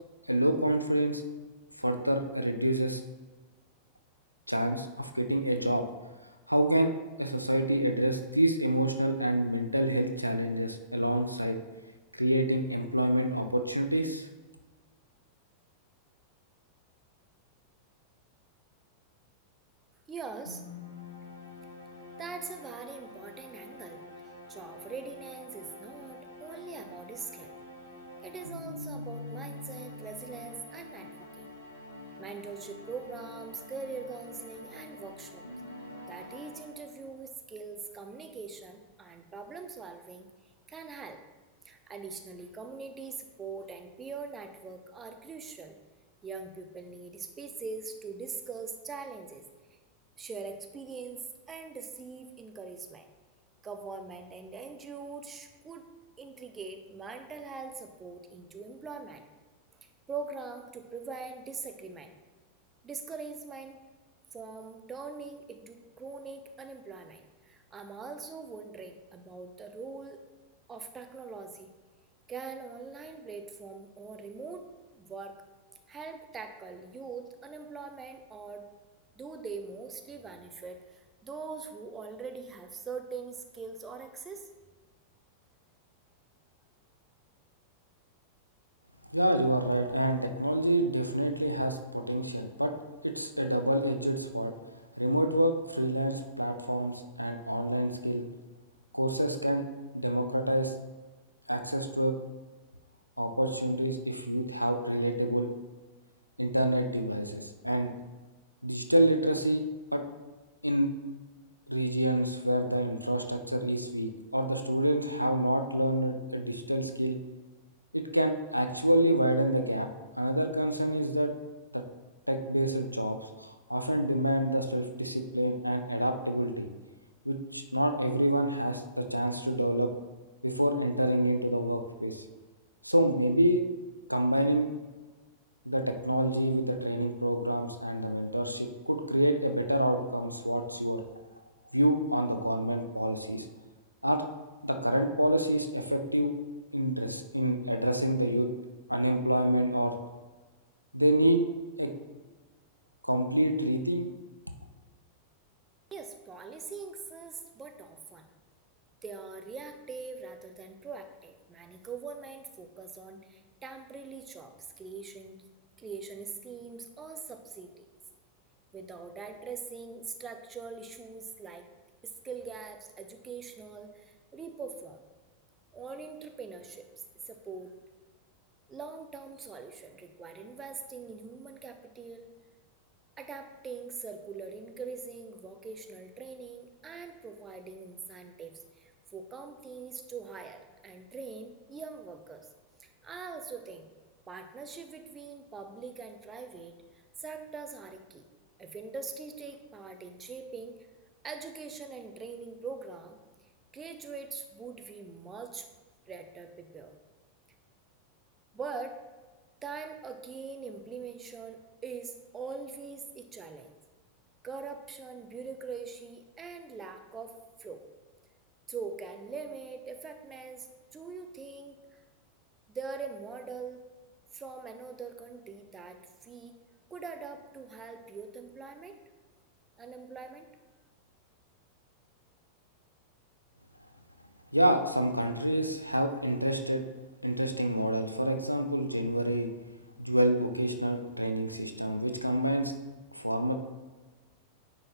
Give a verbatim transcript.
low confidence further reduces chance of getting a job. How can a society address these emotional and mental health challenges alongside creating employment opportunities? Yes, that's a very important angle. Job readiness is not only about skill, it is also about mindset, resilience, and networking. Mentorship programs, career counseling, and workshops that each interview skills, communication, and problem solving can help. Additionally, community support and peer network are crucial. Young people need spaces to discuss challenges, share experience, and receive encouragement. Government and N G Os could integrate mental health support into employment program to prevent disagreement, discouragement from turning into chronic unemployment. I'm also wondering about the role of technology. Can online platform or remote work help tackle youth unemployment, or do they mostly benefit those who already have certain skills or access? Yeah, you are right. And technology definitely has potential, but it's a double-edged sword. Remote work, freelance platforms, and online skill courses can democratize access to opportunities if youth have reliable internet devices and digital literacy. But in regions where the infrastructure is weak or the students have not learned a digital skill, it can actually widen the gap. Another concern is that the tech based jobs often demand the self discipline and adaptability, which not everyone has the chance to develop before entering into the workplace. So maybe combining the technology with the training programs and the mentorship could create a better outcomes. What's your view on the government policies? Are the current policies effective in, dress, in addressing the youth unemployment, or they need a complete rethink? Yes, policy exists, but often they are reactive rather than proactive. Many government focus on temporary jobs creation, creation schemes or subsidies without addressing structural issues like skill gaps, educational reform, or entrepreneurships support. Long-term solutions require investing in human capital, adapting circular, increasing vocational training, and providing incentives for companies to hire and train young workers. I also think partnership between public and private sectors are key. If industries take part in shaping education and training program, graduates would be much better prepared. But then again, implementation is always a challenge. Corruption, bureaucracy, and lack of flow. So, can limit effectiveness. Do you think there a model from another country that we could adopt to help youth employment, unemployment? Yeah, some countries have interested interesting models. For example, January dual vocational training system, which combines formal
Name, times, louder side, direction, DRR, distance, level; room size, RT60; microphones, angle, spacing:
voice 1, 0.3-1.2 1.8-3.0 4.5-5.8 6.5-6.9 7.2-11.6 12.2-14.3 89.1-92.7 93.0-94.5 95.0-98.3 98.9-99.7 99.9-100.7 101.5-102.1 103.2-105.5 106.4-107.9 108.6-109.6 109.9-110.0 110.6-110.9 111.7-117.2 117.9-119.9 120.2-121.3 121.7-121.8 122.3-126.7 127.3-129.9 130.4-132.2 132.8-133.6 134.1-134.7 135.7-141.0 141.7-143.5 144.0-144.2 144.6-146.4 146.7-148.5 148.9-149.9 150.9-151.4 151.8-151.9 153.0-154.1 234.5-236.8 237.2-239.5 240.0-242.7 243.1-243.5, right 1 dB, 90° right, 7 dB, 0.4 m, -27 dB
voice 2, 20.1-20.6 22.2-27.5 28.2-31.5 32.1-35.4 36.1-40.3 40.7-41.2 41.6-45.8 46.2-49.4 50.2-51.2 51.5-53.1 53.6-55.9 56.2-59.2 59.8-62.2 62.8-63.8 64.3-70.2 70.7-71.7 72.3-74.7 74.9-75.4 75.9-78.6 79.2-84.5 155.9-158.3 159.0-165.4 165.8-167.9 168.7-171.7 172.2-175.0 175.7-176.9 177.3-177.7 178.7-182.3 183.2-192.5 192.8-193.9 194.3-198.2 198.6-200.7 201.2-203.2 203.7-205.7 206.1-206.9 208.5-209.0 209.6-213.7 214.4-217.8 218.7-220.7 220.9-222.0 222.7-223.8 224.3-226.5 226.9-229.0 229.8-230.4, right 4 dB, 20° right, 6 dB, 0.7 m, -42 dB
sound 1, 20.4-37.2, left 2 dB, 80° left, 1.2 m, -46 dB
9.5 x 4.0 x 2.9 m, 1.3 s
figure-of-eight pair, 90°, 0 cm